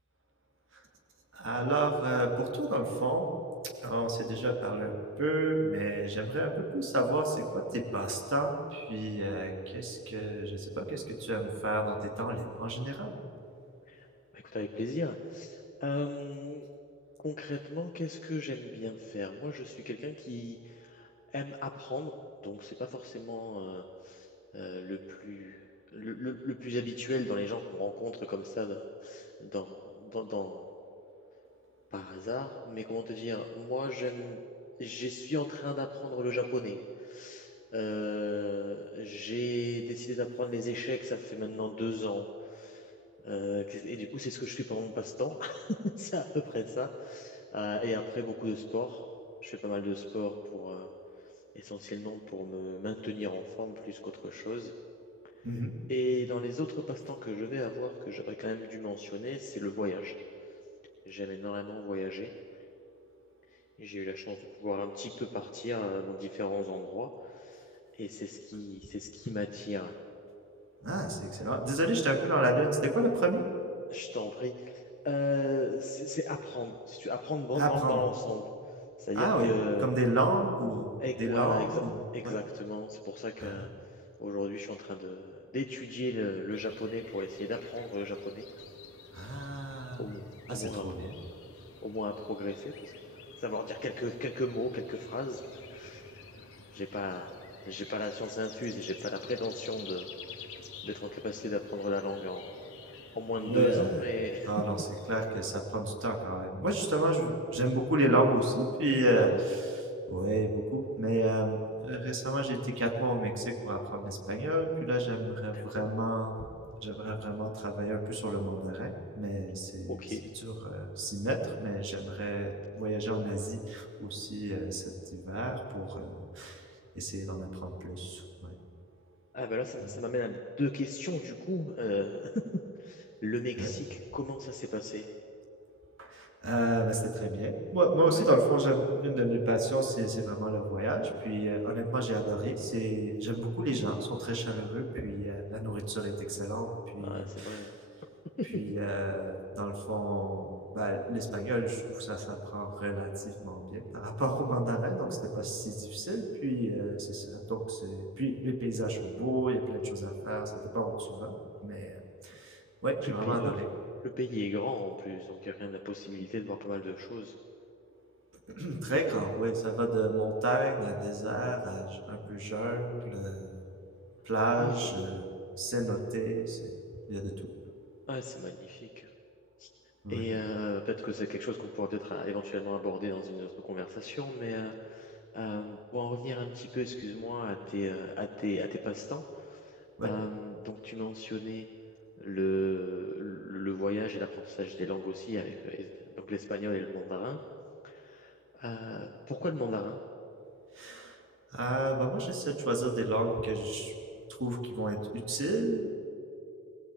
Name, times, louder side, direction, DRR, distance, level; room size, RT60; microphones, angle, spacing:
voice 1, 1.3-3.3 3.6-13.1 55.4-55.7 70.8-73.4 77.6-78.0 79.1-79.5 79.8-82.0 82.2-82.3 83.4-83.7 89.1-90.1 90.5-91.2 103.4-103.9 104.5-109.7 110.1-116.5 116.8-124.8 125.1-126.7 126.9-128.6 129.8-129.9 133.6-133.7 136.0-147.7 148.5-163.6 168.5-173.6 174.2-175.3 175.6-176.7 177.1-177.3 180.0-180.3 190.0-190.1 200.7-201.2 201.5-203.9 204.4-205.9, right 1 dB, 55° right, 2 dB, 2.7 m, -31 dB
voice 2, 14.3-16.7 17.2-22.1 22.4-30.7 31.9-34.4 34.8-42.9 43.2-45.6 46.0-49.0 49.4-50.9 51.5-54.7 55.9-60.1 60.4-60.6 61.1-62.3 63.5-67.7 68.0-69.9 73.9-79.9 81.0-81.7 82.1-88.4 89.2-89.6 90.0-91.0 91.8-92.9 93.4-95.4 95.7-96.1 96.4-97.4 97.6-102.5 103.1-104.5 109.2-109.4 115.5-115.9 119.9-120.3 129.3-132.4 132.8-135.1 138.0-138.2 147.0-147.7 148.4-148.6 163.0-163.6 164.0-167.3 174.6-174.7 178.1-179.1 179.6-179.7 180.1-191.6 192.2-195.9 196.1-197.4 197.8-200.0, left 2 dB, 35° left, 3 dB, 1.0 m, -36 dB
sound 1, 86.5-105.3, left 5 dB, 65° left, 2.3 m, -51 dB
22.0 x 19.0 x 8.7 m, 2.8 s
head